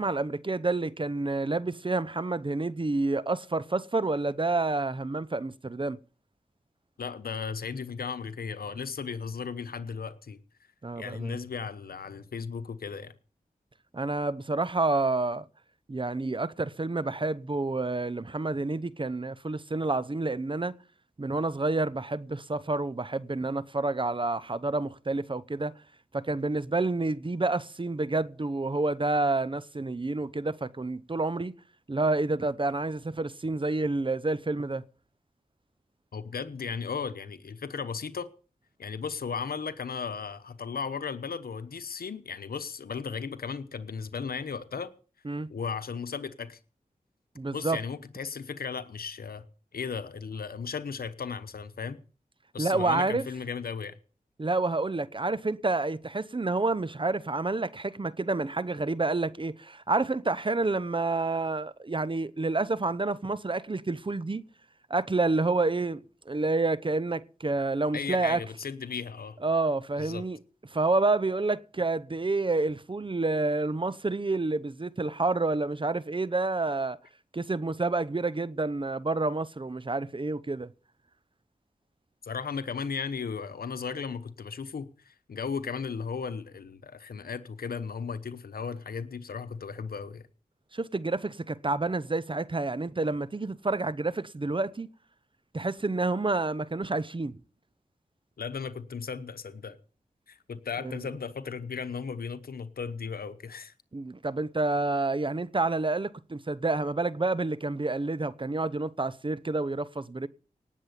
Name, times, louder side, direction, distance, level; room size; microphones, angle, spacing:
voice 1, 0.0-6.0 10.8-11.4 13.9-15.5 15.9-20.7 21.2-25.7 26.1-31.5 31.9-34.8 45.2-45.5 47.4-47.8 52.6-53.3 54.4-64.4 64.9-68.4 69.4-70.4 70.7-77.0 77.3-80.7 90.7-94.9 95.5-97.4 100.8-101.1 103.9-110.3, right 3 dB, 35° right, 0.8 m, -29 dB
voice 2, 7.0-10.4 11.0-13.1 36.1-38.3 38.8-44.9 45.5-46.6 47.5-49.4 49.7-52.0 52.5-54.0 67.9-69.4 70.0-70.2 82.2-90.3 98.4-99.8 100.3-103.7, left 5 dB, 85° left, 1.0 m, -36 dB
18.5 x 7.5 x 6.8 m
cardioid pair, 45°, 15 cm